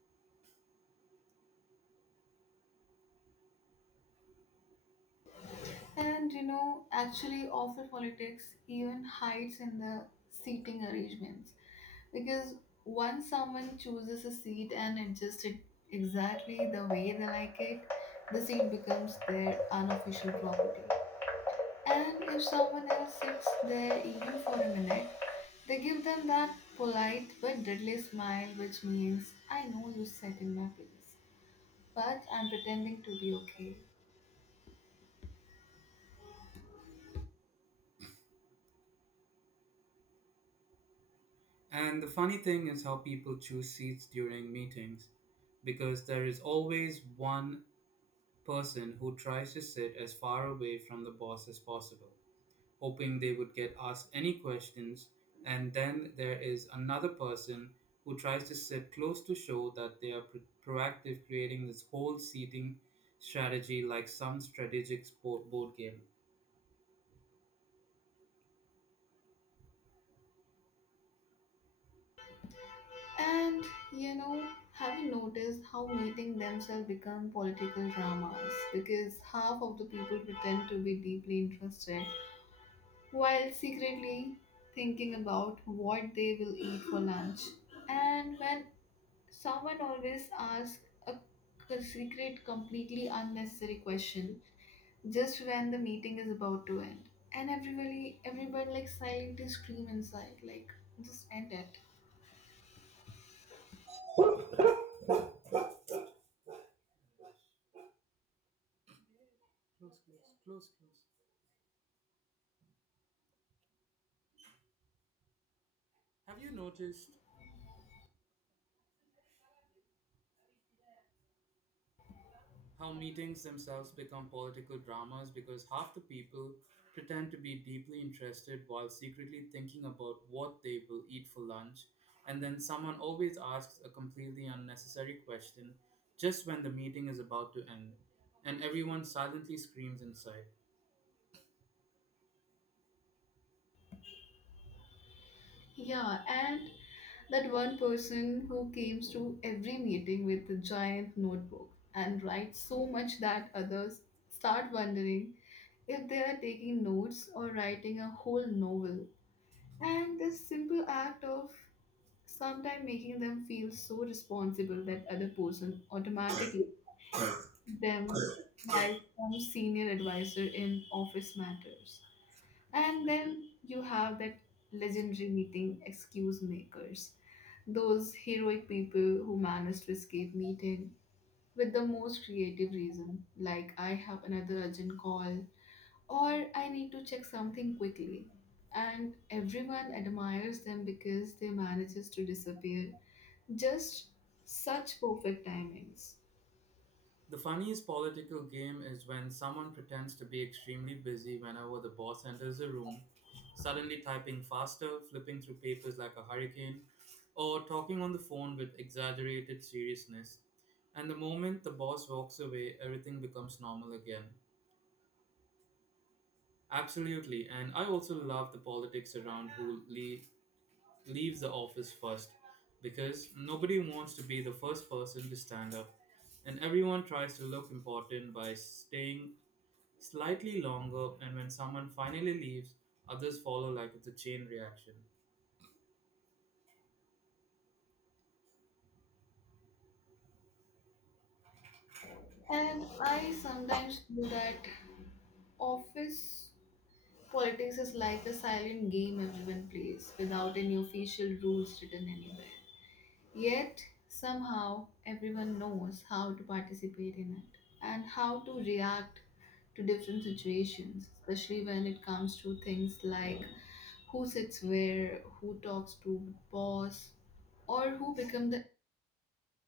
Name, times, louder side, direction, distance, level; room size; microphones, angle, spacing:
voice 1, 5.3-10.1 10.4-15.6 15.9-20.9 21.5-31.0 32.0-33.8 35.5-37.2 72.2-88.7 89.3-91.2 91.7-100.6 101.0-101.8 102.2-104.0 116.4-116.5 117.4-118.0 122.5-122.6 144.0-144.3 144.8-151.7 151.9-154.0 154.4-159.1 159.6-161.7 162.3-166.6 167.0-167.2 167.7-168.2 168.7-172.1 172.7-174.4 174.7-180.9 181.6-188.3 188.7-194.0 194.5-196.1 203.3-203.7 242.0-246.5 247.1-257.5 257.8-259.1 259.4-267.1 267.7-268.6, left 5 dB, 40° left, 0.9 m, -38 dB
sound 1, 16.3-25.4, left 1 dB, 15° left, 1.3 m, -37 dB
voice 2, 41.7-45.1 45.6-47.6 48.5-52.1 52.8-55.1 55.3-57.7 58.1-60.4 60.7-62.7 63.2-66.0 103.9-106.1 106.5-106.7 107.2-107.3 107.7-107.9 108.9-109.0 109.8-109.9 110.5-110.7 114.4-114.5 116.3-117.0 122.8-126.5 126.9-131.8 132.2-135.7 136.2-138.0 138.4-140.4 166.3-166.5 167.1-167.5 168.1-168.9 197.3-203.0 203.6-206.8 207.1-210.4 210.9-214.3 216.7-220.2 220.8-225.9 226.4-229.3 230.1-232.7 233.1-234.7 241.6-242.2, right 6 dB, 40° right, 0.8 m, -39 dB
4.7 x 2.7 x 3.9 m
cardioid pair, 110°, 17 cm